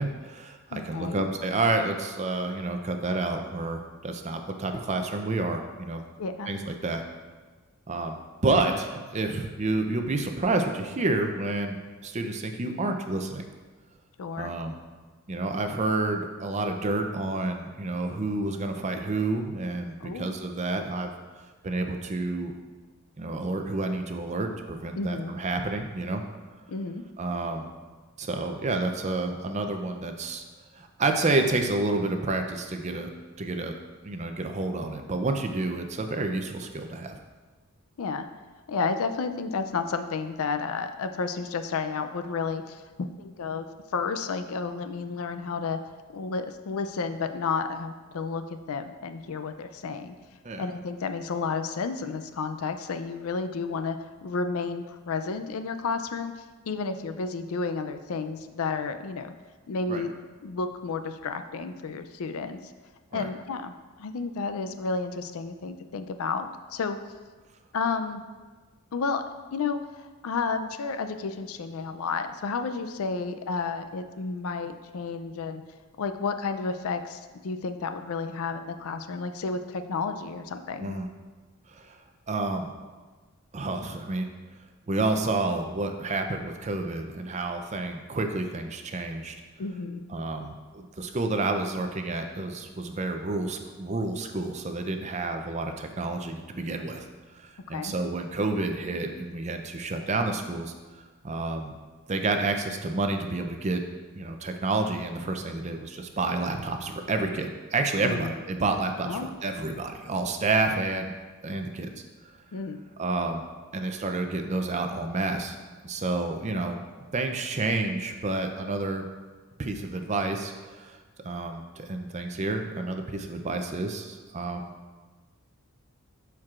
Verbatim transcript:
I can look up and say, all right, let's, uh, you know, cut that out, or that's not what type of classroom we are, you know, Yeah. things like that. Uh, but if you, you'll be surprised what you hear when students think you aren't listening. Sure. Um, you know, I've heard a lot of dirt on, you know, who was going to fight who, and Oh. because of that, I've been able to, you know, alert who I need to alert to prevent that from Mhm. happening. You know, Mhm. um, so yeah, that's a, another one that's. I'd say it takes a little bit of practice to get a to get a you know get a hold on it, but once you do, it's a very useful skill to have. Yeah. Yeah, I definitely think that's not something that uh, a person who's just starting out would really think of first. Like, oh, let me learn how to lis- listen, but not have to look at them and hear what they're saying. Yeah. And I think that makes a lot of sense in this context that you really do want to remain present in your classroom, even if you're busy doing other things that are, you know, Right. maybe look more distracting for your students. Right. And yeah, I think that is a really interesting thing to think about. So, um, well, you know, I'm sure education's changing a lot. So how would you say uh, it might change, and like what kind of effects do you think that would really have in the classroom? Like say with technology or something. Mhm. Um, oh, I mean, we all saw what happened with COVID and how thing quickly things changed. Hmm. Um, the school that I was working at was was a very rural s- rural school, so they didn't have a lot of technology to begin with. And Okay. so when COVID hit and we had to shut down the schools, um, they got access to money to be able to get you know technology. And the first thing they did was just buy laptops for every kid. Actually, everybody. They bought laptops for Oh. everybody, all staff and and the kids. Mm. Um, and they started getting those out en masse. So you know things change, but another piece of advice um, to end things here. Another piece of advice is um,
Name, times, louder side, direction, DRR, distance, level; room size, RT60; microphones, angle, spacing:
voice 1, 0.0-6.0 6.5-7.0 7.9-8.2 8.4-13.4 14.4-14.8 15.3-22.5 23.2-26.2 27.2-27.7 28.2-30.4 30.7-33.1 33.4-33.7 34.0-37.2 50.4-50.7 59.9-60.0 63.1-63.3 80.8-81.1 81.7-82.0 82.3-82.7 83.5-84.3 84.9-89.4 90.1-97.1 97.3-100.7 101.2-101.7 102.1-103.8 104.1-111.1 111.4-111.9 113.0-113.4 113.7-115.6 115.8-116.8 117.1-119.1 119.6-121.0 121.2-124.7, right 2 dB, 30° right, 5 dB, 0.5 m, -29 dB
voice 2, 0.7-1.2 6.2-6.5 14.2-14.5 20.0-20.3 24.9-25.3 26.7-27.0 38.0-38.3 38.7-42.8 43.2-43.7 43.9-45.8 46.1-50.1 50.6-59.3 59.7-60.1 60.4-62.6 63.1-67.0 67.7-68.2 68.9-69.2 69.5-75.6 76.0-80.9 89.6-90.0 97.7-97.9 108.0-108.3 109.1-109.3 112.5-112.8, left 4 dB, 70° left, 9 dB, 0.4 m, -31 dB
12.0 x 4.6 x 2.4 m, 1.4 s
head